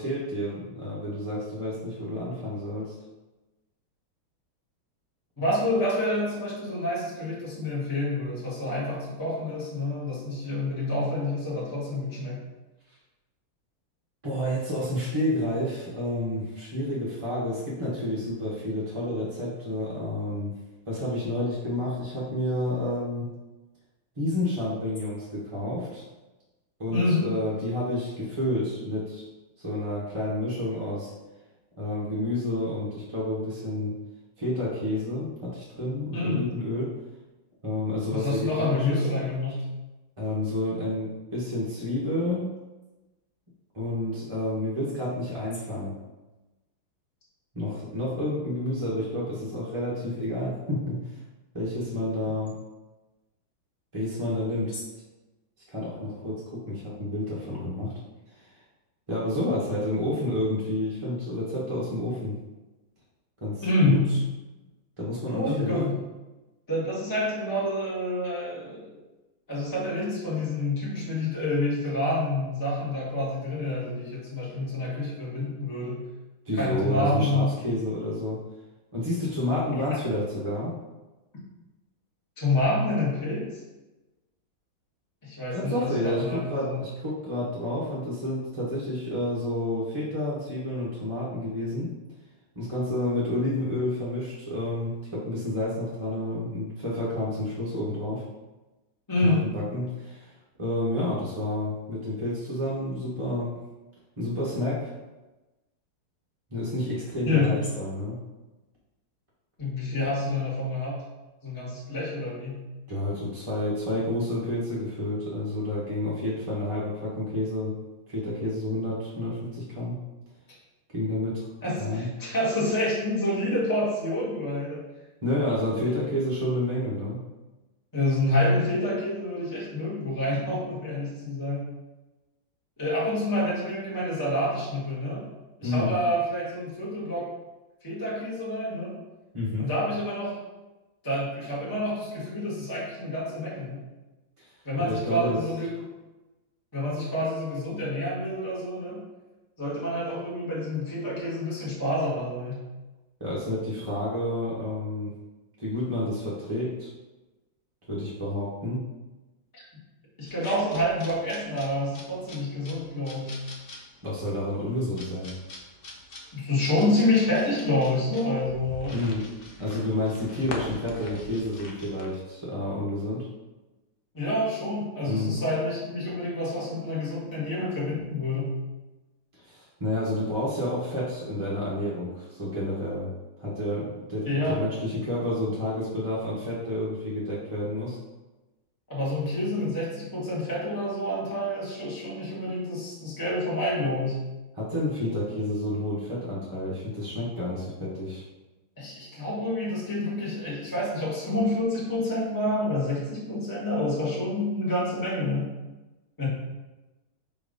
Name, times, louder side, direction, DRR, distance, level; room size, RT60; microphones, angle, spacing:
voice 1, 0.0-2.9 14.2-20.5 20.9-23.3 24.2-26.0 26.8-29.2 29.6-31.1 31.8-34.0 34.4-36.9 37.6-39.0 40.2-42.5 43.7-46.0 47.5-51.1 51.5-52.5 53.9-54.8 55.7-57.9 58.3-58.5 59.1-62.4 63.4-64.2 65.0-65.8 76.4-78.4 78.9-80.7 85.5-91.9 92.5-98.2 99.2-100.3 100.6-103.5 104.2-104.9 106.5-108.2 112.9-117.7 118.1-120.0 120.9-121.5 121.8-122.1 125.2-127.2 135.6-136.0 139.3-139.7 144.4-144.5 144.8-145.4 153.2-155.1 155.6-156.9 157.9-158.8 164.0-165.3 168.9-169.2 169.6-173.3 175.1-175.3 179.3-183.1 183.4-188.0 194.5-198.2, left 1 dB, 20° right, -7 dB, 1.0 m, -30 dB
voice 2, 5.4-12.4 26.9-27.3 36.1-36.5 38.1-39.7 63.6-64.1 65.3-66.0 66.7-69.0 69.5-76.1 76.6-77.5 82.4-83.5 85.2-86.8 99.1-99.5 107.3-107.5 109.6-111.0 111.4-112.6 121.6-124.8 127.9-131.7 132.8-135.2 135.6-137.3 137.8-139.0 139.6-140.4 141.0-143.8 144.6-145.7 146.7-149.0 149.6-152.6 159.5-159.6 160.2-163.4 166.3-169.0 174.1-178.6 184.3-184.7 188.9-194.2 198.8-205.5 206.2-206.3, left 1 dB, 10° left, -7 dB, 1.4 m, -28 dB
Bird call funny, 160.3-172.1, left 2 dB, 70° left, 0.5 m, -43 dB
5.0 x 3.5 x 5.3 m, 1.1 s
omnidirectional pair, 2.2 m